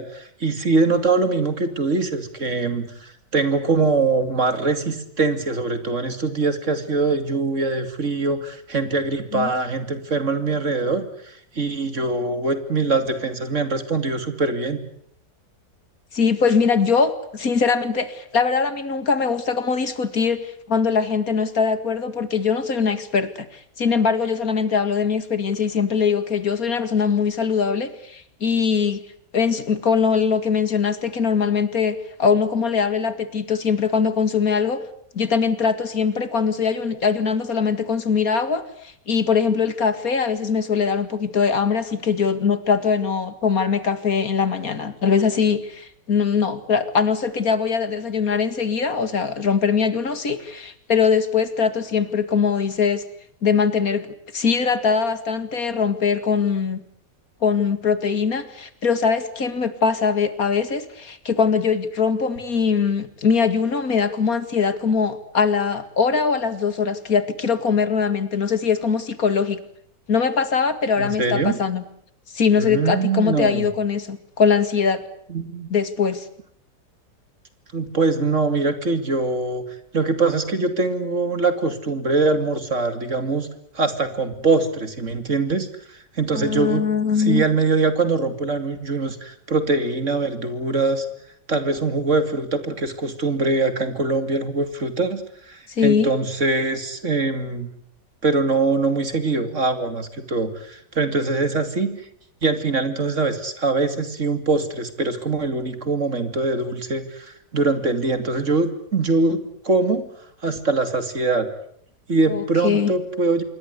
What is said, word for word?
Y sí he notado lo mismo que tú dices, que tengo como más resistencia, sobre todo en estos días que ha sido de lluvia, de frío, gente agripada, gente enferma a mi alrededor, y yo, eh, mi- las defensas me han respondido súper bien. Sí, pues mira, yo sinceramente, la verdad a mí nunca me gusta como discutir cuando la gente no está de acuerdo porque yo no soy una experta. Sin embargo, yo solamente hablo de mi experiencia y siempre le digo que yo soy una persona muy saludable y en- con lo, lo que mencionaste que normalmente a uno como le abre el apetito siempre cuando consume algo, yo también trato siempre cuando estoy ayun- ayunando solamente consumir agua y por ejemplo el café a veces me suele dar un poquito de hambre, así que yo no trato de no tomarme café en la mañana. Tal vez así no, no, a no ser que ya voy a desayunar enseguida, o sea, romper mi ayuno, sí, pero después trato siempre, como dices, de mantener, sí, hidratada bastante, romper con, con proteína, pero ¿sabes qué me pasa a ve- a veces? Que cuando yo rompo mi, mi ayuno me da como ansiedad, como a la hora o a las dos horas, que ya te quiero comer nuevamente, no sé si es como psicológico. No me pasaba, pero ahora ¿En me está serio? pasando. Sí, no sé a ti Mm, cómo te ha ido no. con eso, con la ansiedad después. Pues no, mira que yo, lo que pasa es que yo tengo la costumbre de almorzar, digamos, hasta con postres, ¿sí me entiendes? Entonces yo sí al Ah, mediodía cuando rompo el ayuno es proteína, verduras, tal vez un jugo de fruta porque es costumbre acá en Colombia el jugo de frutas. sí, Entonces, em, pero no, no muy seguido, agua más que todo. Pero entonces es así y al final entonces a veces, a veces sí un postres, pero es como el único momento de dulce durante el día. Entonces yo, yo como hasta la saciedad y de ok. pronto puedo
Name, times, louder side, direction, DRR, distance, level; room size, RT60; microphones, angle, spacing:
voice 1, 0.0-14.8 71.0-71.6 72.6-73.7 75.3-75.7 77.7-79.6 79.9-83.5 83.7-91.1 91.5-97.7 98.2-102.0 102.4-110.0 110.4-111.5 112.1-113.4, right 3 dB, 45° right, 9 dB, 2.9 m, -23 dB
voice 2, 16.1-29.0 29.3-34.8 35.1-53.0 53.4-54.1 54.3-56.8 57.4-69.6 70.1-71.8 72.3-75.0 75.7-76.3 86.3-87.4 95.7-96.1 112.3-112.9, left 6 dB, 55° left, 12 dB, 2.4 m, -21 dB
27.5 x 23.0 x 8.3 m, 0.67 s
omnidirectional pair, 1.8 m